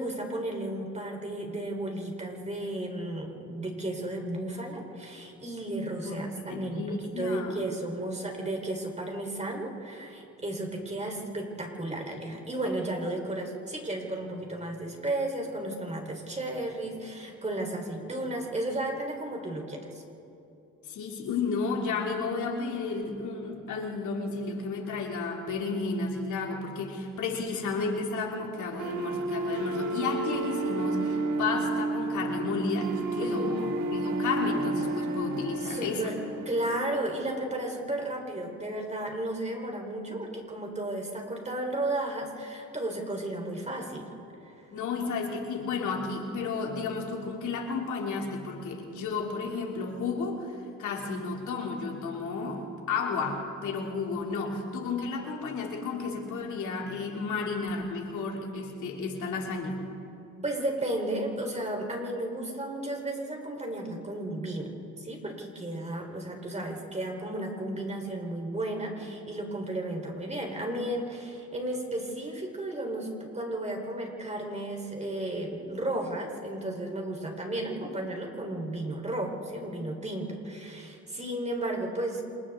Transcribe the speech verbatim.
Me gusta ponerle un par de, de bolitas de, mm, de queso de búfala y le roceas Uy, también un poquito de delicia. queso, moza- de queso parmesano. Eso te queda espectacular, Aleja. Y bueno, ya lo decoras si quieres con un poquito más de especias, con los tomates cherries, con las aceitunas. Eso ya depende como tú lo quieras. Sí, sí, uy, no, ya mismo voy a pedir mm, al domicilio que me traiga berenjenas y le hago, porque precisamente estaba como que hago de almuerzo, que hago de almuerzo. Y ayer hicimos pasta con carne molida y quedó, quedó carne, entonces pues puedo utilizar esa. Súper, claro, y la preparas súper rápido, de verdad, no se demora mucho porque como todo está cortado en rodajas, todo se cocina muy fácil. No, y sabes que, sí, bueno, aquí, pero digamos tú con qué la acompañaste, porque yo, por ejemplo, jugo casi no tomo, yo tomo agua, pero jugo no. ¿Tú con qué la acompañaste? ¿Con qué se podría eh, marinar mejor este, esta lasaña? Pues depende, o sea, a mí me gusta muchas veces acompañarla con un vino, ¿sí? Porque queda, o sea, tú sabes, queda como una combinación muy buena y lo complementa muy bien. A mí en, en específico, digamos, cuando voy a comer carnes eh, rojas, entonces me gusta también acompañarlo con un vino rojo, ¿sí? Un vino tinto. Sin embargo, pues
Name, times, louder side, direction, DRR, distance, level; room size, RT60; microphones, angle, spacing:
voice 1, 0.0-19.9 33.2-33.5 35.6-36.2 36.5-44.1 44.4-44.5 60.4-82.2, right 1 dB, 20° right, 1 dB, 3.9 m, -34 dB
voice 2, 6.0-7.7 20.8-36.1 44.7-59.9, left 4 dB, 75° left, 0 dB, 2.9 m, -32 dB
sound 1, 28.8-36.8, right 2 dB, 90° right, 2.3 m, -31 dB
28.5 x 27.0 x 3.7 m, 2.9 s
cardioid pair, 90°, 30 cm